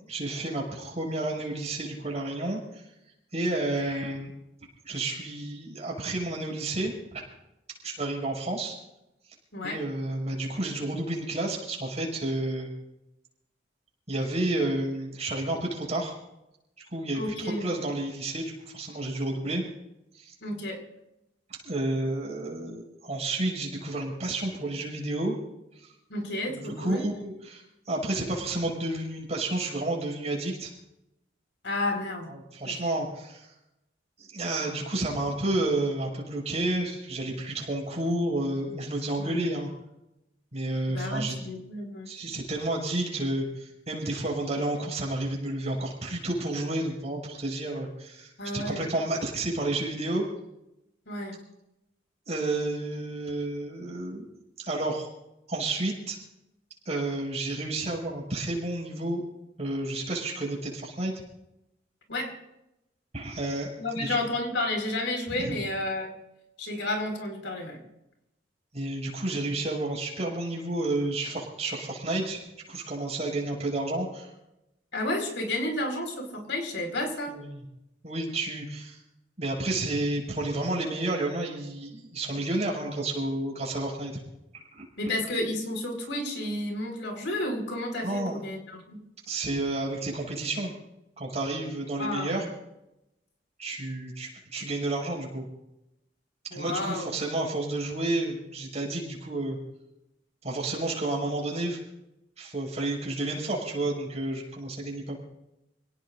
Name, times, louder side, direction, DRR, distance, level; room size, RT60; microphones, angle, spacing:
voice 1, 0.1-2.8 3.3-4.3 4.8-7.2 7.8-8.7 9.6-12.7 14.1-16.1 16.9-19.6 20.1-20.3 21.6-25.3 25.7-25.9 26.5-30.7 32.3-33.5 34.2-39.7 40.5-41.3 42.0-50.2 52.3-54.3 54.6-55.1 55.5-56.2 56.8-59.2 59.6-61.1 63.1-63.7 64.0-64.2 65.4-65.5 68.7-72.4 72.7-74.3 77.3-77.6 78.0-79.0 79.4-84.1 84.5-84.8 88.0-88.4 89.3-90.7 91.2-92.4 93.6-95.4 96.5-99.6 100.4-101.8 102.4-105.2, right 2 dB, 35° right, -2 dB, 6.7 m, -31 dB
voice 2, 9.5-9.8 17.1-17.7 20.4-20.8 26.1-27.1 31.6-32.4 32.6-32.9 39.2-39.5 40.9-42.4 48.4-48.9 51.1-51.4 62.1-62.4 63.8-66.2 66.6-67.8 74.9-77.4 85.0-89.0 92.0-92.5 96.5-97.1, left 1 dB, 75° left, 3 dB, 4.8 m, -32 dB
29.0 x 18.0 x 2.6 m, 0.87 s
head